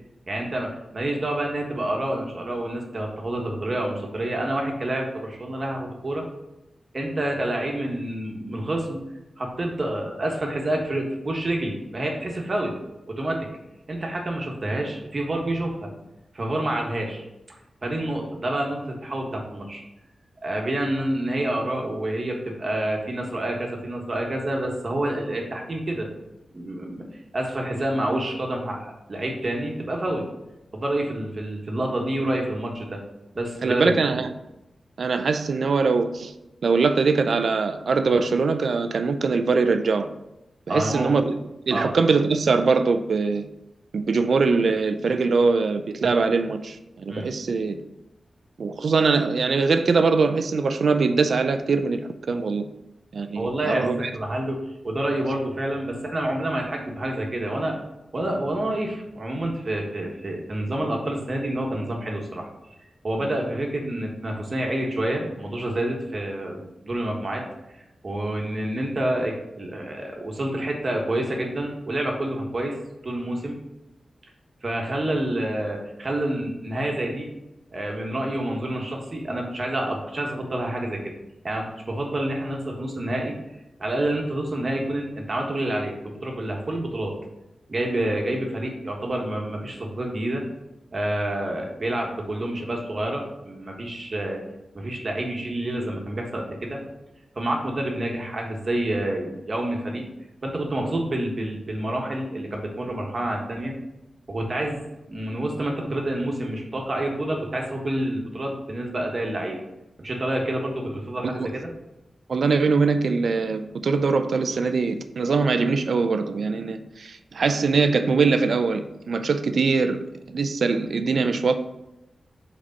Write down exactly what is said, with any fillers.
يعني انت ماليش دعوه بقى ان هي تبقى اراء ولا مش اراء، والناس تاخدها تقديريه او مش تقديريه. انا واحد كلاعب في برشلونه رايح اخد الكوره، انت كلاعب من من الخصم حطيت اسفل حذائك في وش رجلي، فهي بتحسب فاول اوتوماتيك. انت حكم ما شفتهاش، في فار بيشوفها، ففار ما عادهاش. فدي النقطه، ده بقى نقطه التحول بتاعت الماتش. بينا ان هي اراء وهي بتبقى في ناس رايها كذا في ناس رايها كذا، بس هو التحكيم كده، اسفل حذاء مع وش قدم لعيب تاني تبقى فاول. فده رايي في في اللقطه دي ورايي في الماتش ده. بس خلي بالك انا انا حاسس ان هو لو لو اللقطه دي كانت على ارض برشلونه كان ممكن الفار يرجعه. بحس ان هم الحكام بتتاثر برضه بجمهور الفريق اللي هو بيتلعب عليه الماتش. يعني بحس، وخصوصا انا يعني غير كده برضه بحس ان برشلونه بيتداس عليها كتير من الحكام والله. يعني والله يعني محله، وده رايي برضه فعلا. بس احنا عمرنا ما هنتحكم في حاجه زي كده. وانا وانا وانا رايي عموما في في في, في نظام الابطال السنه دي ان هو كان نظام حلو الصراحه. هو بدا بفكره ان التنافسيه عاليه شويه، الماتشات زادت في دور المجموعات، وان ان انت وصلت لحته كويسه جدا، ولعبك كله كان كويس طول الموسم. فخلى خلى النهايه زي دي من رايي ومنظورنا الشخصي، انا مش عايز مش عايز افضلها حاجه زي كده. يعني مش بفضل ان احنا نخسر في نص النهائي، على الاقل ان انت توصل النهائي يكون انت عملت كل اللي عليك في البطوله كلها، في كل البطولات جايب جايب فريق يعتبر ما فيش صفقات جديده، آه بيلعب كلهم شباب صغيره، ما فيش ما فيش لعيب يشيل الليله زي ما كان بيحصل قبل كده. فمعاك مدرب ناجح عارف ازاي يقوم الفريق، فانت كنت مبسوط بالمراحل اللي كانت بتمر مرحله عن الثانيه، وكنت عايز من وسط ما انت كنت بادئ الموسم مش متوقع اي بطوله، كنت عايز تاخد كل البطولات بالنسبه لاداء اللعيبه. مش انت رايك كده برضه كنت بتفضل حاجه زي كده؟ والله انا بيني وبينك بطوله دوري ابطال السنه دي نظامها ما عجبنيش قوي برضه. يعني حاسس ان هي كانت ممله في الاول، ماتشات كتير، لسه الدنيا مش واضحه،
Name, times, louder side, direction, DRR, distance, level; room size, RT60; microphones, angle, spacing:
voice 1, 0.3-6.3 6.9-9.0 9.4-12.8 13.1-13.5 13.9-15.9 16.3-17.2 17.8-19.8 20.4-26.1 26.5-27.1 27.3-30.3 30.7-33.0 33.3-34.1 40.7-41.1 41.7-41.9 47.1-47.3 53.3-57.8 58.1-62.5 63.0-67.4 68.0-72.7 73.0-73.6 74.6-77.3 77.7-81.0 81.4-83.3 83.8-87.2 87.7-90.4 90.9-94.4 94.7-96.8 97.3-100.1 100.4-103.7 104.3-109.6 110.0-111.7, right 1 dB, 40° right, 0 dB, 1.5 m, -28 dB
voice 2, 33.6-34.3 35.0-36.3 36.6-40.1 40.7-41.4 41.7-43.4 43.9-47.8 48.6-52.0 52.3-52.7 53.1-54.1 111.2-111.5 112.3-121.5, right 4 dB, 70° right, 9 dB, 0.5 m, -22 dB
5.1 x 4.2 x 5.6 m, 0.92 s
wide cardioid pair, 95°, 0 cm